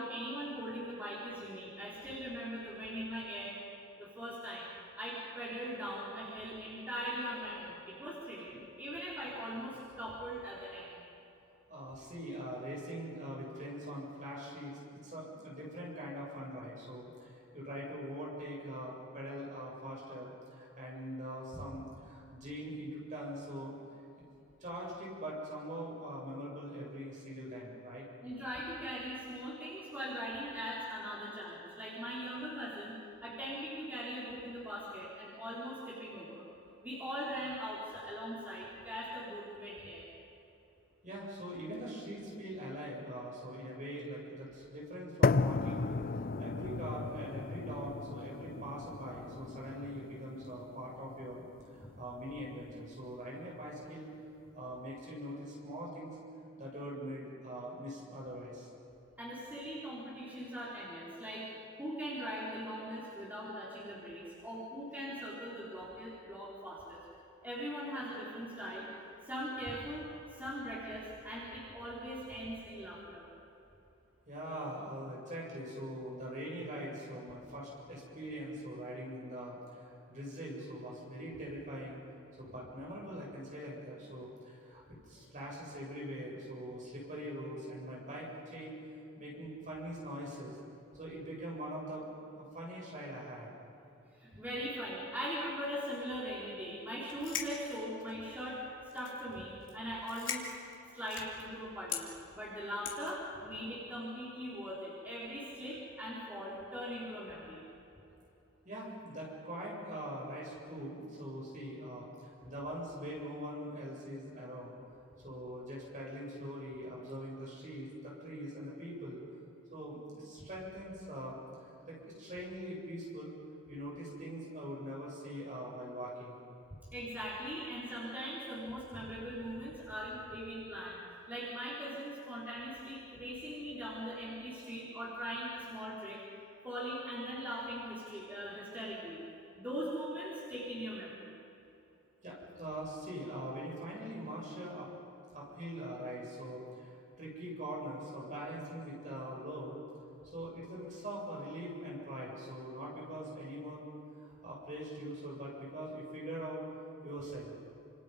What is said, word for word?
anyone holding the bike is unique. I still remember the wind in my hair the first time I pedaled down a hill entirely on my own. It was thrilling, even if I almost toppled at the end. Uh, see, uh, racing uh, with friends on flat streets, it's a, a different kind of fun, right? So you try to overtake, uh, pedal uh, faster, and uh, some jing into turns. So it charged it, but somehow uh, memorable every single time, right? And try to carry small things while riding adds another challenge. Like my younger cousin attempting to carry a book in the basket and almost tipping over. We all ran outside alongside, catch the book mid-air. Yeah, so even the streets feel alive. Uh, so in a way, like that's different from walking to every car and every dog, so every passerby. So suddenly it becomes a part of your uh, mini adventure. So riding a bicycle uh, makes you notice small things that you would uh, miss otherwise. And the silly competitions are endless, like who can ride the longest without touching the brakes, or who can circle the block, block fastest. Everyone has a different style, some careful, some reckless, and it always ends in laughter. Yeah, uh, exactly. So the rainy ride, so my first experience, so riding in the drizzle, so was very terrifying. So but memorable, I can say like that. So it splashes everywhere, so slippery roads, and my bike chain making funny noises. So it became one of the funniest ride I had. Very funny. I remember a similar rainy day. My shoes were soaked, my shirt stuck to me, and I almost slid into a puddle. But the laughter made it completely worth it. Every slip and fall turned into a memory. Yeah, that quite uh, nice too. So see, uh, the ones where no one else is around. So just paddling slowly, observing the streets, the trees, and the people. So it strengthens, uh, like it's strangely peaceful. You notice things I would never see uh, while walking. Exactly, and sometimes the most memorable moments aren't even planned. Like my cousin spontaneously racing me down the empty street or trying a small trick, falling and then laughing hyster- uh, hysterically. Those moments stick in your memory. Yeah, uh, see, uh, when you finally master up, uphill uh, ride, so tricky corners, so balancing with the road, so it's a mix of uh, relief and pride. So not because anyone uh, praised you, so but because you figured out yourself.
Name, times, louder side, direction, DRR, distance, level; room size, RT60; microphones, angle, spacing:
voice 1, 0.0-3.5 3.9-11.0 28.2-32.9 33.2-36.4 36.8-40.0 59.2-61.5 61.8-67.0 67.4-68.9 69.2-73.3 94.1-98.6 98.9-100.5 100.9-102.1 102.3-107.6 126.9-131.0 131.3-136.2 136.6-139.2 139.5-141.3, equal, 10° right, -8 dB, 4.7 m, -41 dB
voice 2, 11.7-23.8 24.6-28.0 41.0-51.4 51.7-54.1 54.5-56.2 56.6-58.7 74.3-82.0 82.4-88.8 89.2-90.6 90.9-92.0 92.3-93.5 108.6-114.8 115.2-119.2 119.7-123.3 123.7-126.4 142.2-144.9 145.3-149.8 150.2-153.8 154.2-156.6 157.0-157.5, equal, 35° right, -3 dB, 7.6 m, -43 dB
sound 1, 45.2-53.3, left 4 dB, 45° left, 0.5 m, -35 dB
sound 2, 97.1-98.3 98.9-99.3 99.6-99.8 100.0-101.4 101.9-102.0 102.8-103.2, left 8 dB, 65° left, 3.2 m, -40 dB
30.0 x 27.5 x 5.5 m, 2.8 s
head